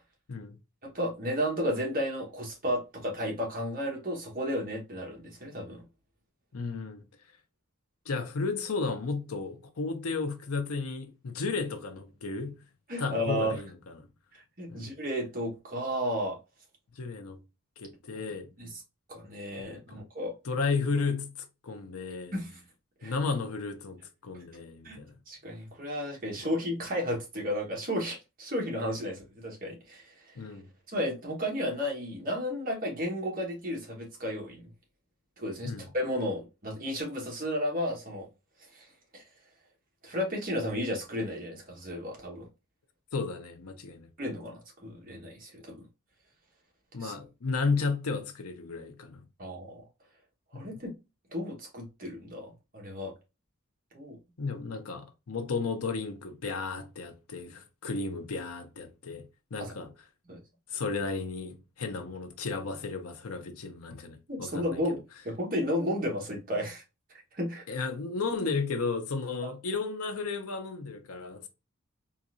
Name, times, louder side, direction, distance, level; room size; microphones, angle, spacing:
voice 1, 0.8-5.8 12.9-13.6 14.3-16.4 18.1-18.2 18.6-18.7 19.1-20.3 22.3-22.6 23.0-23.2 24.3-24.4 24.8-25.0 25.3-30.1 30.9-34.7 35.4-38.3 38.7-38.8 39.1-39.2 40.0-42.5 44.2-45.9 47.0-47.1 49.4-49.8 50.5-50.9 51.3-53.1 53.9-54.2 59.6-59.7 60.3-60.4 64.3-66.8 67.3-67.6 69.4-69.5, equal, 40° right, 1.3 m, -33 dB
voice 2, 6.5-7.0 8.1-12.6 13.0-14.0 14.7-14.9 17.0-17.4 17.8-18.5 19.6-20.0 20.4-22.3 23.0-25.1 30.4-30.7 35.6-35.9 43.1-44.1 46.9-49.2 50.5-50.6 54.4-59.9 60.7-65.0 67.7-71.5, left 4 dB, 85° left, 0.7 m, -33 dB
4.0 x 2.5 x 2.6 m
head